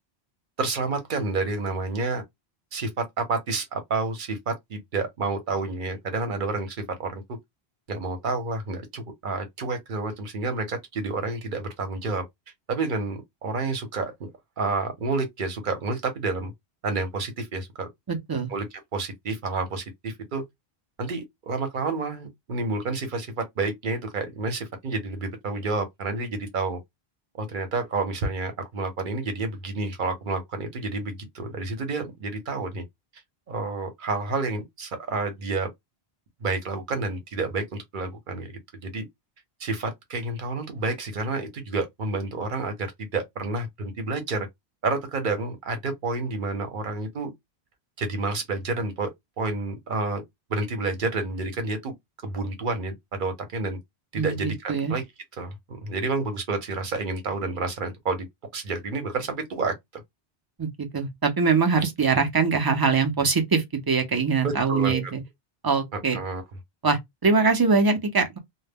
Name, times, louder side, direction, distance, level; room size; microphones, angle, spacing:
voice 1, 0.6-2.2 2.7-7.2 7.9-12.2 12.7-14.3 14.6-16.5 16.8-17.9 18.5-18.6 18.9-20.4 21.0-26.8 27.4-32.8 33.5-35.7 36.4-39.0 39.6-44.5 44.8-47.3 48.0-49.1 49.4-50.2 50.5-51.9 52.2-53.8 54.1-55.0 55.4-58.2 58.5-60.0 64.4-65.1 65.9-66.4, right 3 dB, 55° right, 0.9 m, -29 dB
voice 2, 18.1-18.5 54.2-55.0 60.6-65.2 65.6-66.2 66.8-68.4, right 4 dB, 30° right, 0.4 m, -23 dB
2.2 x 2.0 x 3.4 m
omnidirectional pair, 1.1 m